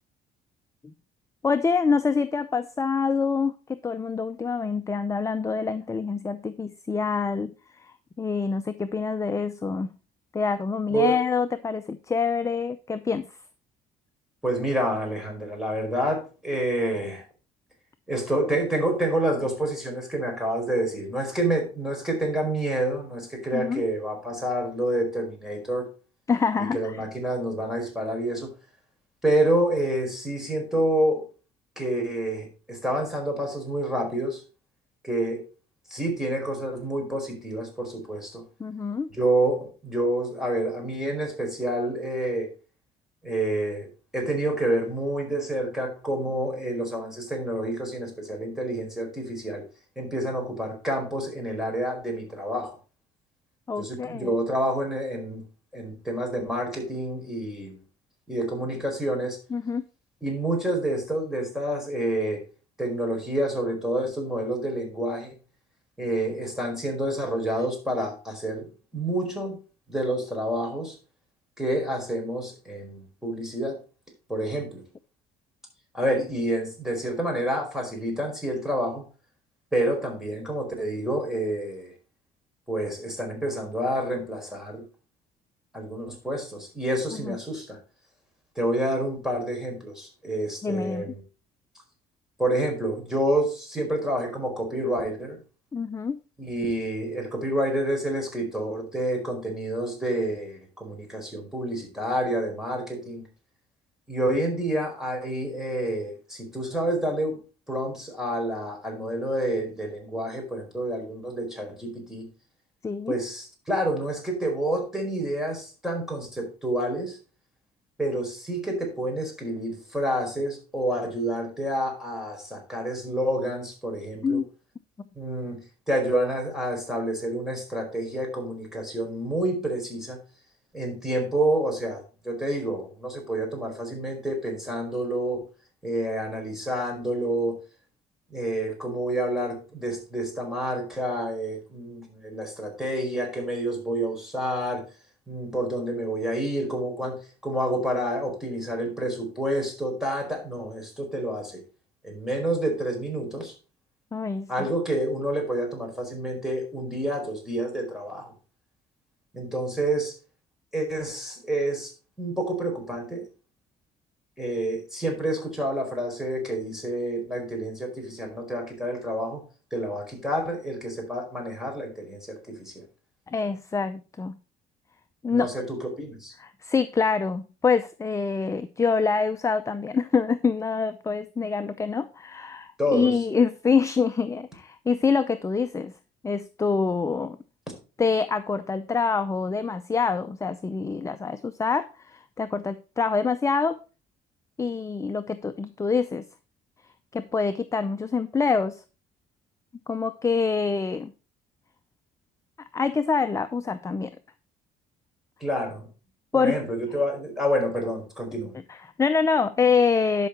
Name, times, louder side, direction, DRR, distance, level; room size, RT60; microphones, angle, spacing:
voice 1, 1.4-9.9 10.3-13.2 23.5-23.8 26.3-27.0 38.6-39.1 53.7-54.3 59.5-59.8 87.2-87.4 90.6-91.1 95.7-96.2 112.8-113.2 124.2-124.4 154.1-154.7 173.3-174.3 175.2-175.5 176.4-185.9 186.2-187.4 188.0-193.8 194.6-196.2 197.1-198.8 199.9-201.1 202.7-204.1 206.3-206.6 208.7-210.3, left 5 dB, 20° left, 11 dB, 0.5 m, -26 dB
voice 2, 10.9-11.2 14.4-17.2 18.1-25.9 26.6-28.5 29.2-31.2 31.8-34.4 35.0-35.4 35.9-38.4 39.2-42.5 43.2-43.9 44.1-49.6 50.0-52.8 53.8-55.4 55.7-57.8 58.3-59.4 60.2-62.4 62.8-65.3 66.0-69.6 69.9-70.9 71.6-73.8 74.3-74.8 75.9-79.0 79.7-81.9 82.7-84.8 85.7-87.8 88.5-91.2 92.4-95.4 96.4-103.2 104.1-107.4 107.7-112.3 113.1-117.2 118.0-124.4 125.1-130.2 130.7-135.4 135.8-137.6 138.3-144.8 145.3-151.6 152.0-153.5 154.5-158.3 159.3-160.1 160.7-161.9 162.2-163.2 164.4-169.4 169.7-172.8 175.3-176.3 182.8-183.1 205.4-205.9 206.3-208.5, right 1 dB, 5° right, 2 dB, 4.6 m, -28 dB
11.5 x 5.6 x 4.2 m, 0.34 s
cardioid pair, 110°, 17 cm